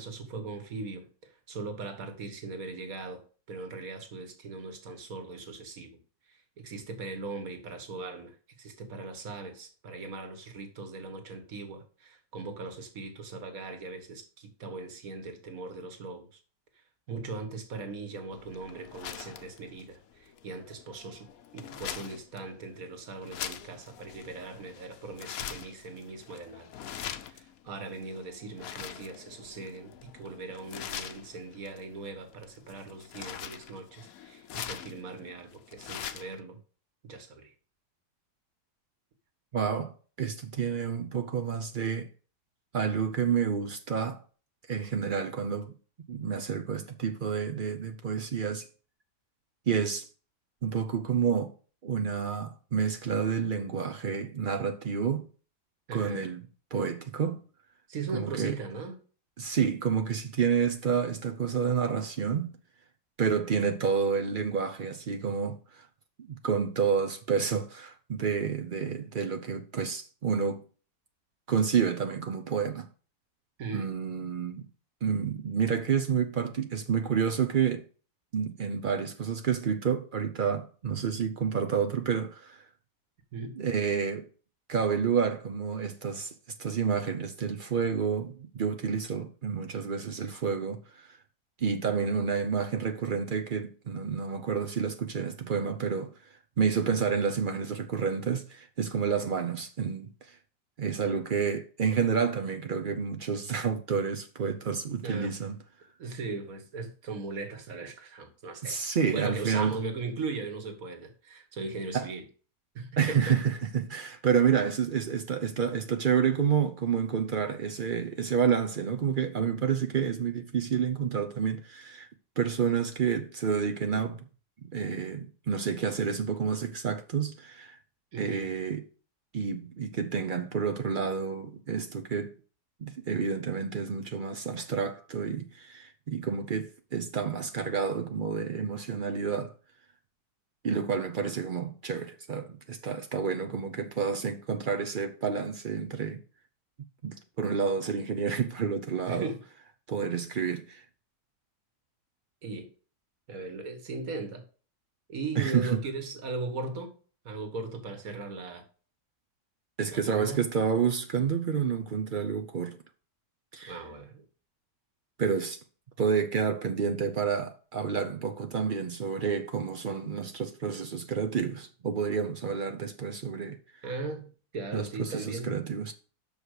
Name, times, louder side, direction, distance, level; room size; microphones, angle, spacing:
voice 1, 0.0-3.2 3.5-6.0 6.3-16.4 17.1-21.3 21.5-26.7 27.3-36.6 37.1-37.5 55.9-56.2 57.9-59.0 68.4-68.5 73.6-73.9 83.3-83.6 105.0-105.3 106.0-108.8 109.1-112.2 112.7-113.4 128.1-128.5 149.1-149.4 152.4-152.7 153.3-154.4 155.1-156.9 157.2-158.6 159.9-160.5 163.7-164.2 173.8-175.6, right 3 dB, 55° right, 1.8 m, -39 dB
sound 1, 18.3-36.4, left 9 dB, 65° left, 1.1 m, -43 dB
voice 2, 39.5-39.9 40.2-42.1 42.7-44.2 44.7-45.8 46.1-48.7 49.7-50.1 50.6-51.5 51.8-55.3 55.9-57.4 58.1-58.6 59.4-62.5 63.2-65.9 66.2-70.6 71.5-72.9 73.7-74.7 75.0-77.8 78.3-82.6 83.6-84.3 84.7-86.3 86.6-91.2 91.6-96.1 96.6-100.4 100.8-105.5 108.6-109.8 111.9-112.1 113.0-122.1 122.4-124.2 124.6-127.8 128.2-128.8 129.3-132.3 132.8-139.5 140.6-146.2 147.0-149.3 149.9-150.8 155.4-155.8 159.8-162.8 163.5-163.8 165.2-165.6 166.0-173.6 174.7-175.9, right 6 dB, 80° right, 0.4 m, -29 dB
6.4 x 5.2 x 6.3 m
omnidirectional pair, 1.8 m